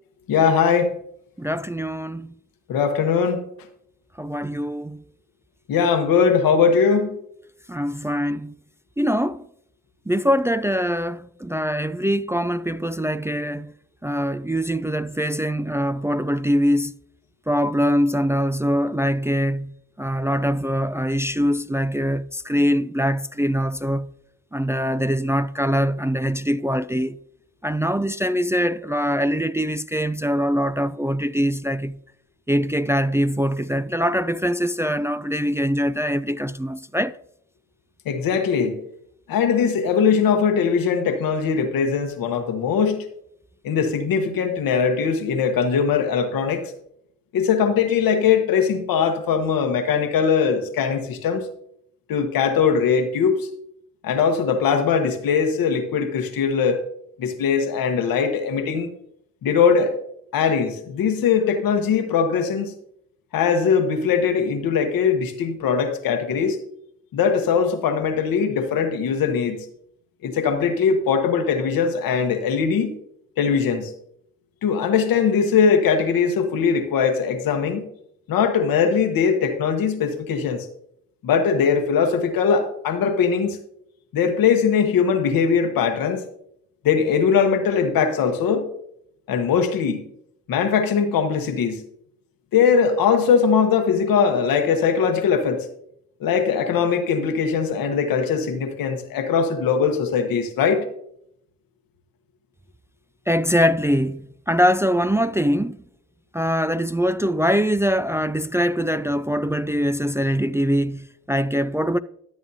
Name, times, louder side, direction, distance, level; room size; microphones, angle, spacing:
voice 1, 0.3-0.9 2.7-3.4 5.7-7.1 38.1-38.8 39.3-43.0 43.6-46.7 47.3-51.5 52.1-53.5 54.0-56.8 57.2-58.9 59.4-60.0 60.3-62.7 63.3-66.6 67.1-69.7 70.2-72.9 73.4-73.9 74.6-77.9 78.3-80.7 81.2-83.6 84.1-86.2 86.8-88.7 89.3-90.0 90.5-91.8 92.5-95.6 96.2-100.8, left 6 dB, 85° left, 1.1 m, -20 dB
voice 2, 1.4-2.4 4.2-5.0 7.7-8.5 9.0-9.5 10.1-13.7 14.0-16.9 17.5-24.1 24.5-27.2 27.6-32.0 32.5-37.2 103.3-105.8 106.3-112.0, equal, 10° right, 0.3 m, -23 dB
12.5 x 8.2 x 2.7 m
supercardioid pair, 40°, 34 cm